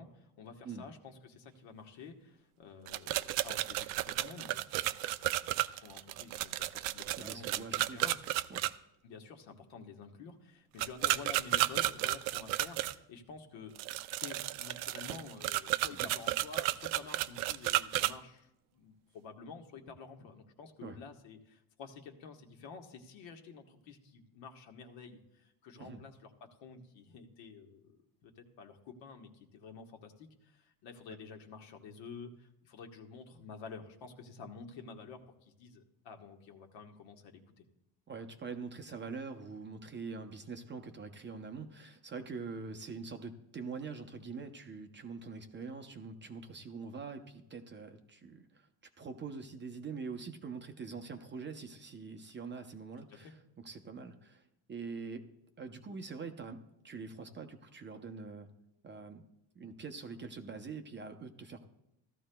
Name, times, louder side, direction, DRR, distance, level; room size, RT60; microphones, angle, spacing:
voice 1, 0.0-8.2 9.0-13.8 14.1-37.6 53.1-53.3, left 5 dB, 65° left, 4 dB, 1.4 m, -50 dB
sound 1, 2.9-8.7 10.8-12.9 13.8-18.1, right 16 dB, 80° right, 0.6 m, -33 dB
voice 2, 7.1-8.0 8.5-8.7 15.9-16.1 20.8-21.0 25.8-26.0 38.1-48.7 49.0-55.3 55.6-58.5 58.8-59.2 59.6-61.7, right 4 dB, 25° right, 6 dB, 0.7 m, -44 dB
15.5 x 13.0 x 2.2 m, 0.86 s
cardioid pair, 125°, 47 cm